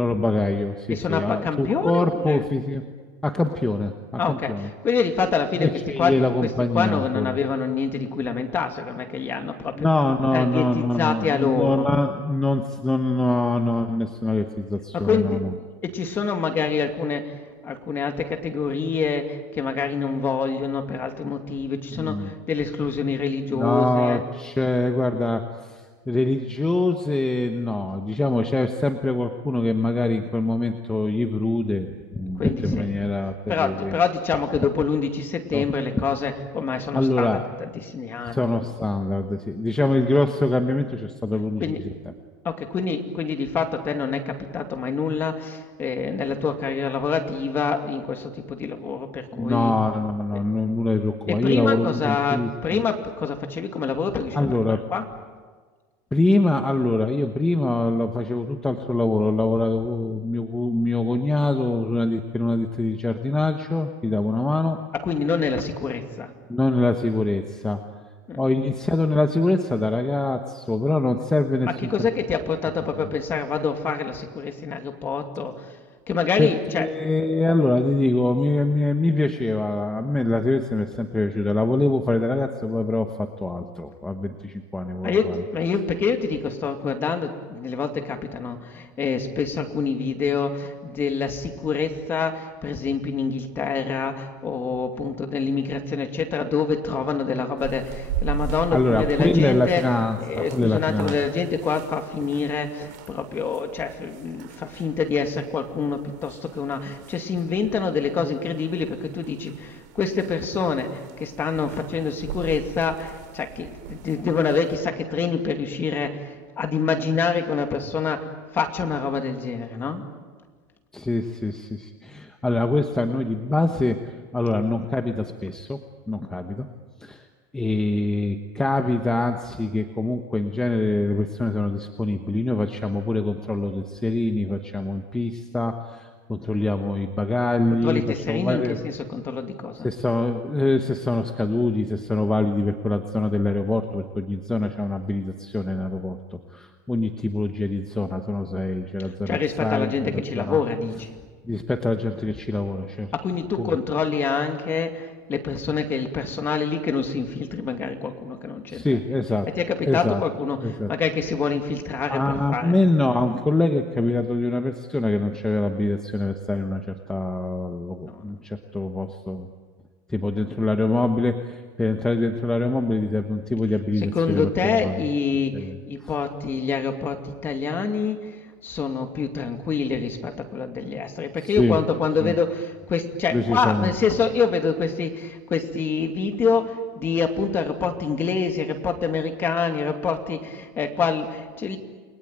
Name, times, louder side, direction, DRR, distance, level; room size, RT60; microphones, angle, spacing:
voice 1, 0.0-2.8 3.2-4.7 5.6-7.4 9.7-15.5 21.9-22.3 23.5-34.0 35.5-35.6 36.9-37.4 38.3-41.7 49.3-52.8 54.3-54.8 56.1-64.8 66.5-67.8 68.4-72.1 76.4-85.4 98.7-101.2 120.9-124.0 124.3-125.8 126.1-126.7 127.0-127.3 127.5-138.0 138.3-138.8 139.8-150.6 151.4-153.1 153.6-153.7 158.7-159.5 159.9-160.2 160.6-160.9 162.1-169.5 170.1-175.0 175.5-175.8 176.0-176.1 181.4-181.8 182.2-182.3 183.3-183.9, left 2 dB, 5° left, 5 dB, 1.2 m, -24 dB
voice 2, 0.9-2.5 4.2-4.5 4.8-5.7 6.0-6.1 6.4-6.5 6.7-9.9 10.3-11.9 14.9-15.6 15.8-17.3 17.6-24.2 32.4-32.8 33.5-37.3 37.6-38.5 41.6-41.8 42.4-49.7 50.3-50.4 51.3-55.0 65.0-66.3 68.3-68.4 71.6-75.8 76.1-76.9 85.0-99.8 100.2-118.3 118.5-120.0 137.7-139.9 149.3-151.2 153.1-159.0 159.5-162.8 168.1-168.3 174.0-191.8, left 5 dB, 25° left, 5 dB, 2.5 m, -26 dB
sound 1, 97.6-114.8, right 7 dB, 80° right, 4.2 m, -37 dB
29.5 x 21.5 x 9.0 m, 1.5 s
cardioid pair, 165°, 9 cm